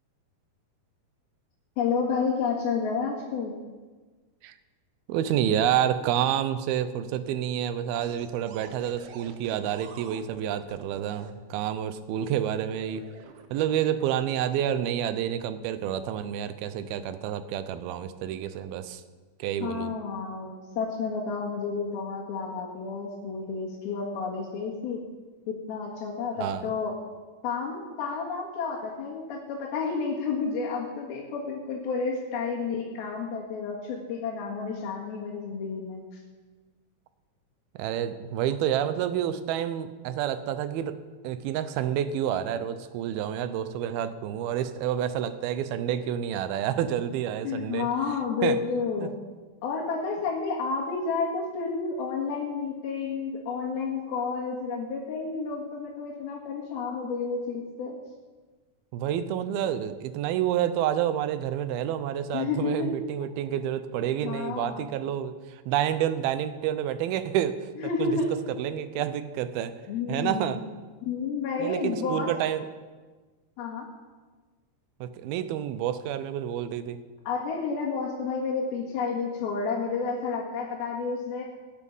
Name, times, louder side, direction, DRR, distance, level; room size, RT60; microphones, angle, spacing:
voice 1, 1.8-3.5 19.6-25.0 25.5-27.0 27.4-36.2 47.4-49.1 49.6-58.0 62.3-62.9 64.2-64.9 67.8-68.3 69.9-70.6 71.0-72.3 73.6-73.9 77.3-81.4, left 5 dB, 80° left, -4 dB, 3.8 m, -30 dB
voice 2, 5.1-13.1 13.5-19.0 19.4-19.9 26.4-26.7 37.8-41.0 41.2-47.9 48.4-48.6 49.0-49.1 58.9-67.7 68.0-68.2 68.6-69.7 70.1-70.6 71.6-72.6 75.0-77.0, right 10 dB, 85° right, 12 dB, 2.7 m, -29 dB
sound 1, 8.0-11.3 12.4-14.0 14.7-15.0, right 6 dB, 65° right, 2.2 m, -48 dB
18.5 x 10.5 x 5.5 m, 1.3 s
omnidirectional pair, 4.3 m